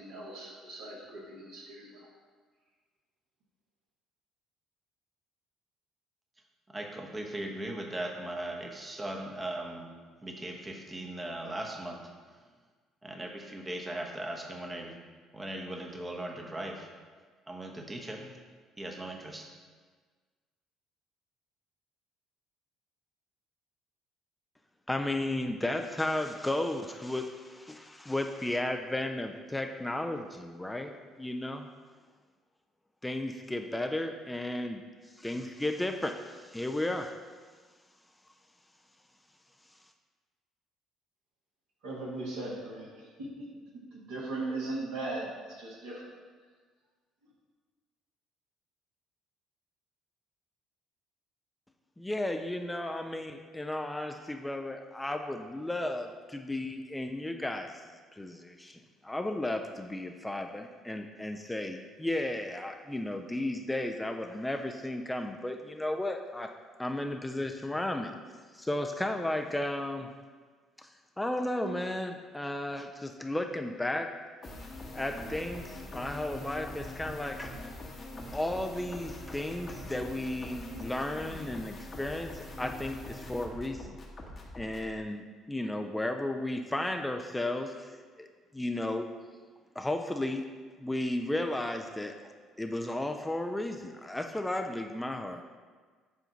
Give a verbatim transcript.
else besides gripping the steering wheel. I completely agree with that. My son um, became fifteen uh, last month, and every few days I have to ask him when are you, when are you willing to go learn to drive? I'm willing to teach him. He has no interest. I mean, that's how it goes with with the advent of technology, right? You know, things get better and things get different. Here we are. Perfectly said, Greg. The different isn't bad, it's just different. Yeah, you know, I mean, in all honesty, brother, I would love to be in your guys' position. I would love to be a father and and say, yeah, I- you know, these days I would have never seen coming. But you know what? I I'm in the position where I'm in. So it's kind of like, um, I don't know, man. Uh, just looking back at things my whole life, it's kind of like all these things that we learn and experience, I think is for a reason. And, you know, wherever we find ourselves, you know, hopefully we realize that it was all for a reason. That's what I believe in my heart.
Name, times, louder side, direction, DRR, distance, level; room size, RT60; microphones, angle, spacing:
voice 1, 0.0-2.1 41.8-42.9 43.4-43.5 43.9-45.3 45.6-46.0, right 2 dB, 70° right, -5 dB, 1.6 m, -38 dB
voice 2, 6.7-9.9 10.2-12.0 13.0-14.9 15.3-16.9 17.5-18.3 18.8-19.4, right 1 dB, 20° right, 1 dB, 0.9 m, -38 dB
voice 3, 24.9-31.7 33.0-34.8 35.2-37.1 52.0-57.7 58.1-66.5 66.8-68.2 68.5-70.1 70.8-70.9 71.2-74.1 74.9-77.6 78.3-84.0 84.6-88.3 88.5-89.1 89.8-90.4 90.8-92.3 92.6-95.6, left 1 dB, 10° left, 4 dB, 0.5 m, -34 dB
sound 1, 74.4-84.9, left 1 dB, 40° left, 1.1 m, -43 dB
7.4 x 2.6 x 5.7 m, 1.5 s
hypercardioid pair, 50°, 0 cm